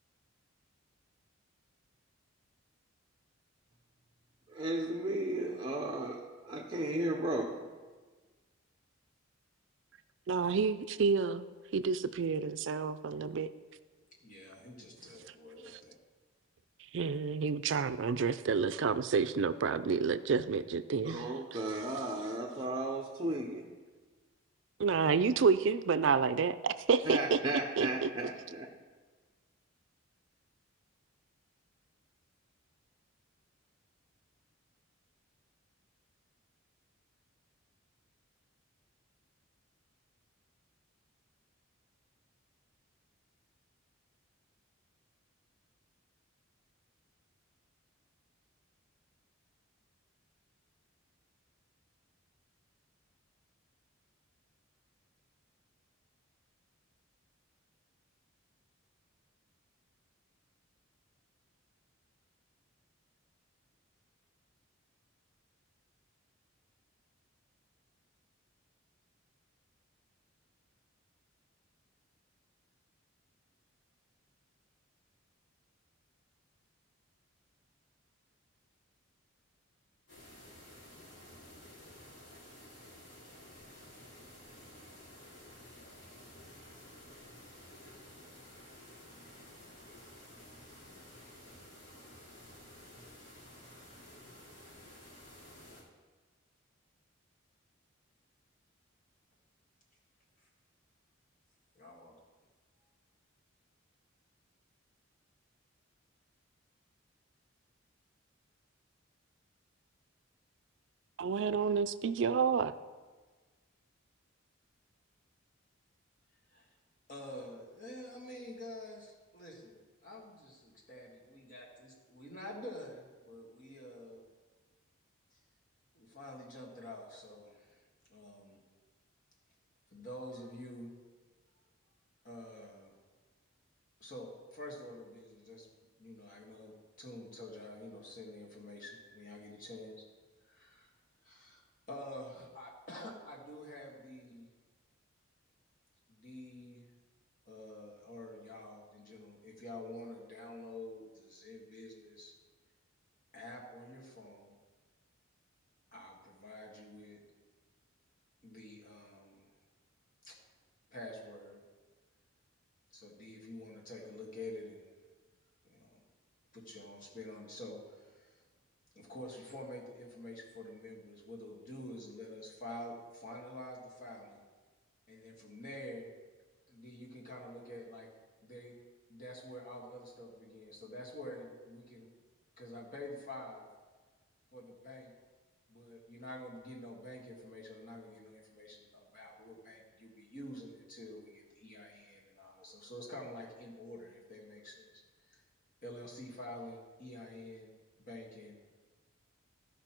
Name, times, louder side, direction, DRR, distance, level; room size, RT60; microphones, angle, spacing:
voice 1, 4.5-7.6 21.0-23.7 27.0-28.7, right 1 dB, 20° right, 0 dB, 0.7 m, -35 dB
voice 2, 10.3-11.5 11.7-13.5 16.9-21.3 24.8-27.4 27.8-28.1 111.2-112.7, right 5 dB, 65° right, 13 dB, 0.4 m, -29 dB
voice 3, 14.2-16.0 101.8-102.1 116.5-116.7 117.1-124.2 125.9-127.8 128.1-128.6 129.9-130.9 132.2-132.9 134.0-135.7 136.0-140.0 140.4-140.9 141.2-144.5 146.1-146.9 147.5-152.3 153.3-154.6 155.9-157.2 158.4-159.5 160.2-160.4 160.9-161.6 162.9-164.9 165.6-166.0 166.5-168.4 169.0-174.4 175.1-176.1 176.7-178.1 178.4-178.7 179.1-182.1 182.6-183.7 184.5-185.1 185.7-194.9 195.2-195.4 195.8-197.7 198.0-198.6, left 1 dB, 40° left, -3 dB, 1.8 m, -48 dB
sound 1, 80.1-95.8, left 1 dB, 60° left, 3.5 m, -53 dB
14.5 x 5.2 x 4.5 m, 1.3 s
head